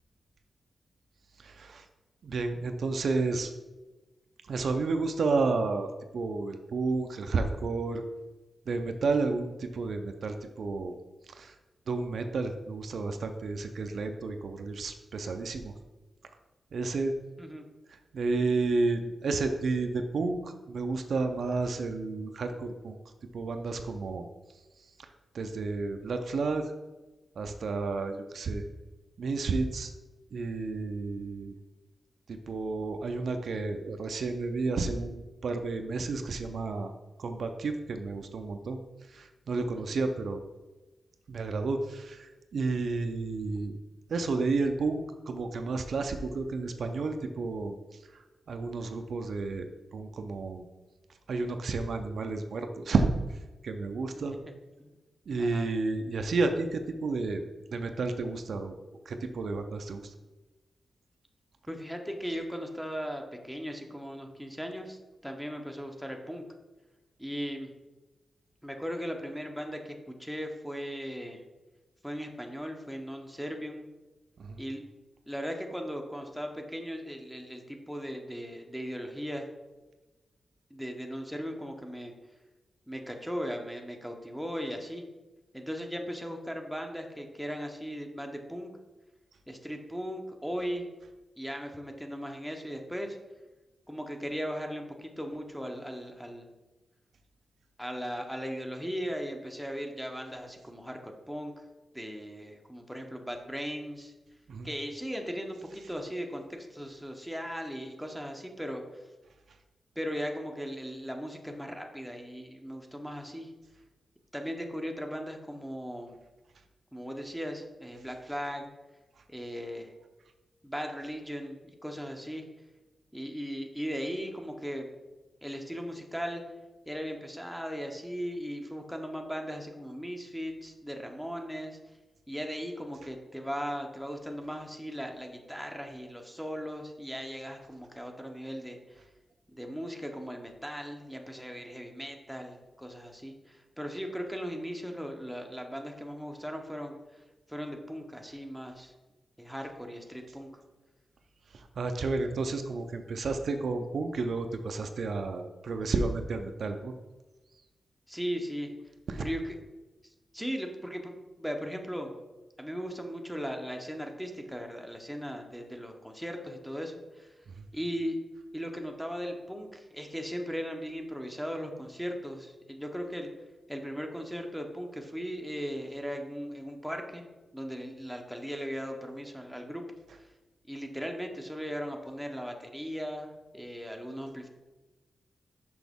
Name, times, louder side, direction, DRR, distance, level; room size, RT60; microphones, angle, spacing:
voice 1, 1.4-1.9 2.2-3.5 4.5-5.9 6.1-8.0 8.7-10.9 11.3-11.6 11.9-15.7 16.7-17.2 17.9-23.0 23.3-24.3 25.0-25.1 25.3-26.7 27.4-28.6 29.2-29.9 30.3-31.5 32.3-36.9 37.2-38.8 39.1-40.4 41.3-43.8 44.1-47.8 48.1-48.2 48.5-50.7 51.3-54.4 55.3-57.4 57.7-60.1 74.4-74.6 104.5-104.7 151.5-156.9 159.1-159.2 167.5-167.7, right 3 dB, 70° right, 6 dB, 0.5 m, -31 dB
voice 2, 61.7-66.4 67.2-67.7 68.6-71.4 72.0-73.9 74.6-74.8 75.3-79.5 80.7-82.1 82.9-85.0 85.5-88.7 89.5-90.9 91.4-93.2 93.9-96.5 97.8-101.5 101.9-104.1 104.6-108.8 110.0-113.5 114.3-116.1 116.9-118.7 119.3-119.9 120.6-122.4 123.1-124.9 125.4-126.4 126.9-131.8 132.3-139.0 139.5-147.0 147.5-148.9 149.4-150.5 158.1-158.7 159.2-159.5 160.3-162.1 162.6-167.3 167.7-168.2 168.5-173.3 173.7-177.2 177.5-179.8 180.7-184.5, equal, ahead, 3 dB, 0.7 m, -38 dB
6.1 x 5.4 x 3.5 m, 1.1 s
wide cardioid pair, 135°, 0 cm